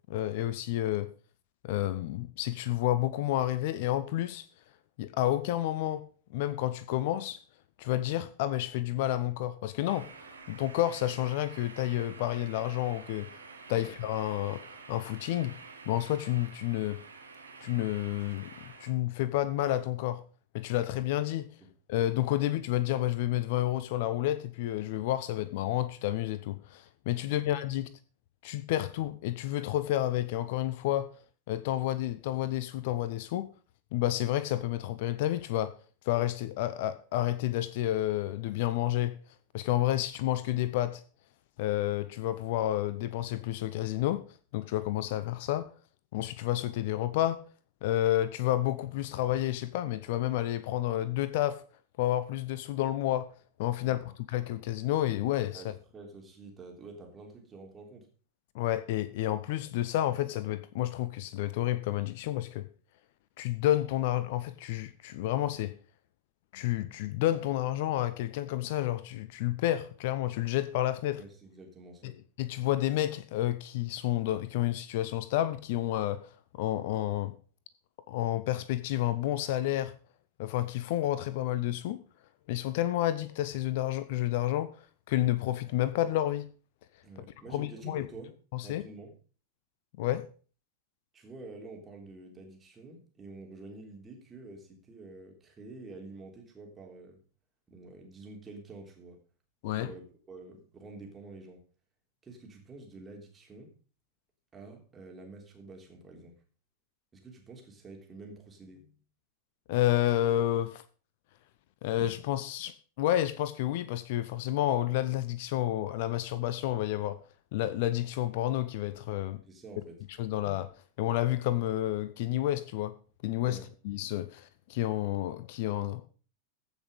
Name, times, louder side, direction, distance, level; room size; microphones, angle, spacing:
voice 1, 0.1-1.1 1.6-4.5 5.0-6.0 6.3-7.4 7.8-10.1 10.5-13.3 13.7-15.6 15.9-17.0 17.6-18.5 18.8-20.2 20.5-21.5 21.9-27.9 28.4-31.1 31.5-33.5 33.9-35.7 36.1-39.2 39.5-41.0 41.6-44.2 44.5-45.7 46.1-47.4 47.8-51.6 52.0-53.3 53.6-55.6 58.5-62.6 63.4-65.7 66.5-71.2 72.4-77.3 78.1-79.9 80.4-82.0 82.5-84.7 85.1-86.5 87.5-88.1 88.5-88.8 90.0-90.3 99.6-99.9 109.7-110.8 111.8-117.2 117.5-119.4 120.2-120.7 121.0-122.9 123.2-123.6 123.8-126.0, left 13 dB, 50° left, 0.7 m, -30 dB
sound 1, 9.9-18.9, right 4 dB, 75° right, 1.9 m, -49 dB
voice 2, 55.5-58.1 71.2-72.2 87.0-88.3 88.6-89.1 91.1-97.2 97.7-99.2 99.7-101.6 102.2-103.7 104.5-106.4 107.1-109.0 119.5-120.0 123.4-123.7, right 3 dB, 20° right, 3.6 m, -48 dB
15.0 x 6.3 x 5.2 m
figure-of-eight pair, 90°, 0 cm